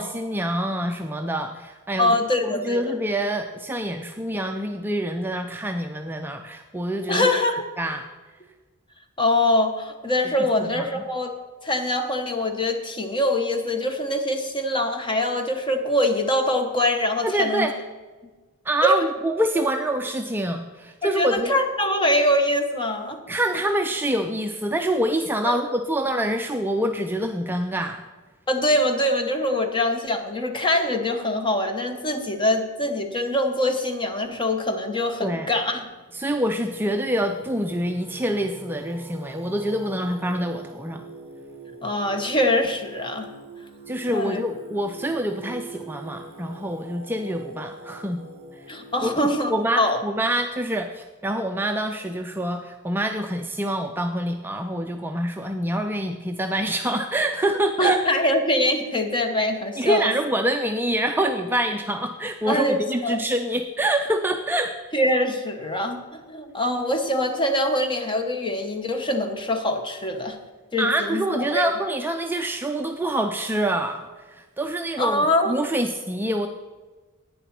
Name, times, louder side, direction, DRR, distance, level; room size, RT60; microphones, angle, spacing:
voice 1, 0.0-7.3 7.8-8.0 10.6-11.0 17.2-17.7 18.6-21.6 23.3-28.0 35.2-35.5 36.1-41.0 43.9-48.2 49.0-49.1 49.5-58.0 59.8-64.7 70.8-76.5, right 1 dB, 10° right, 4 dB, 0.4 m, -26 dB
voice 2, 2.0-2.8 7.1-7.6 9.2-11.3 11.6-17.7 18.8-19.0 21.0-23.2 25.4-25.6 28.5-35.9 41.8-43.3 44.1-44.4 48.7-50.0 57.8-60.1 62.4-63.2 64.9-70.4 70.7-71.2 71.5-71.6 75.0-75.6, left 1 dB, 20° left, 5 dB, 1.0 m, -23 dB
Singing, 35.4-49.3, right 3 dB, 30° right, 1.2 m, -43 dB
11.0 x 9.1 x 4.4 m, 1.3 s
head